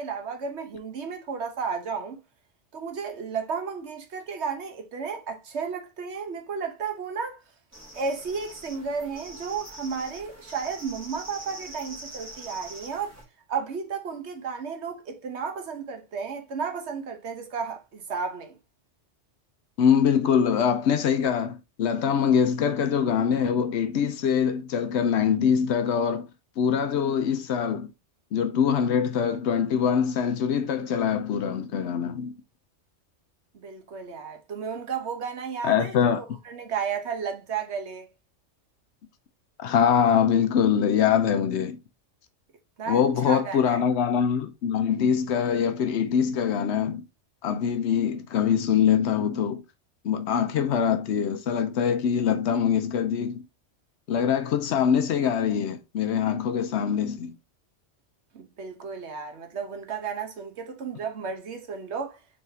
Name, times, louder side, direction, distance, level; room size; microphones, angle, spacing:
voice 1, 0.0-2.2 2.7-7.4 7.9-13.1 13.5-18.6 33.5-38.1 42.8-43.8 58.3-62.2, right 5 dB, 65° right, 1.2 m, -33 dB
sound 1, 7.7-13.2, right 1 dB, 15° right, 1.1 m, -44 dB
voice 2, 19.8-26.3 26.6-27.9 28.3-32.4 35.6-36.2 39.6-41.8 42.9-47.0 47.4-49.6 50.0-53.4 54.1-57.3, left 7 dB, 70° left, 0.8 m, -23 dB
4.0 x 3.6 x 2.7 m
omnidirectional pair, 1.2 m